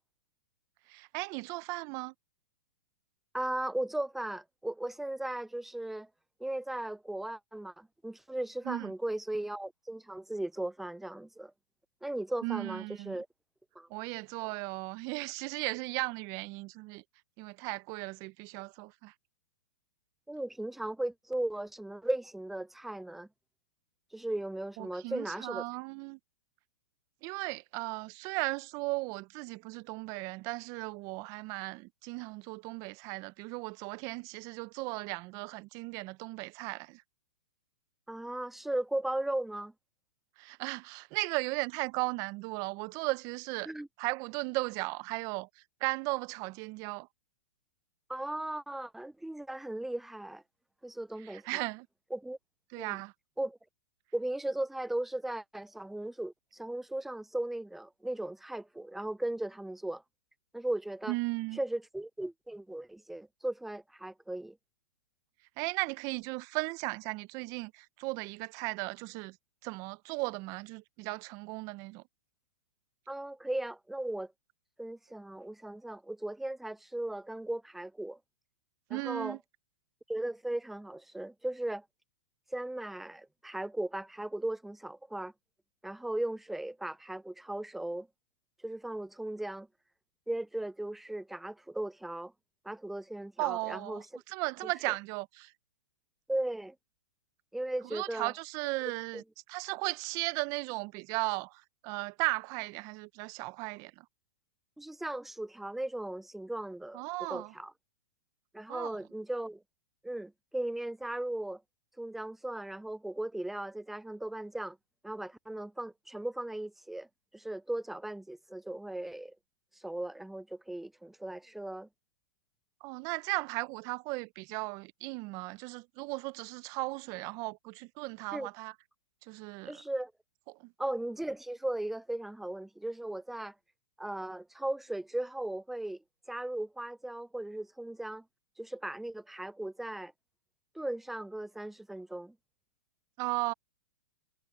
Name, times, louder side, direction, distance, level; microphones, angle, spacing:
voice 1, 0.9-2.1 8.6-8.9 12.4-13.2 13.9-17.0 17.4-19.1 24.8-26.2 27.2-37.0 40.4-43.7 44.0-47.1 51.2-51.9 52.7-53.1 61.1-61.6 65.6-69.4 69.6-72.0 78.9-79.4 93.4-95.5 97.9-99.2 99.5-104.1 106.9-107.5 108.7-109.0 122.8-128.7 129.2-129.7 130.6-130.7 143.2-143.5, right 25 dB, 35° right, 0.9 m, -36 dB
voice 2, 3.3-6.1 6.4-11.5 12.0-13.3 13.8-13.9 14.4-14.5 20.3-23.3 24.1-25.6 38.1-39.7 43.7-43.9 48.1-50.4 50.8-51.6 52.1-52.4 52.8-53.0 53.4-53.6 54.1-60.0 60.5-61.1 61.5-64.6 73.1-74.3 74.8-78.2 78.9-79.4 80.1-81.8 82.5-85.3 85.8-88.1 88.6-89.7 90.3-92.3 92.6-94.1 94.9-95.0 96.3-96.8 97.5-98.3 99.1-99.2 104.8-107.0 107.3-107.7 108.5-109.6 110.0-111.6 112.0-114.8 115.0-117.1 117.3-119.3 119.8-121.9 128.3-128.5 129.7-130.1 130.8-133.5 134.0-136.0 136.3-138.2 138.6-140.1 140.7-142.4, right 1 dB, ahead, 0.6 m, -37 dB
hypercardioid pair, 135°, 9 cm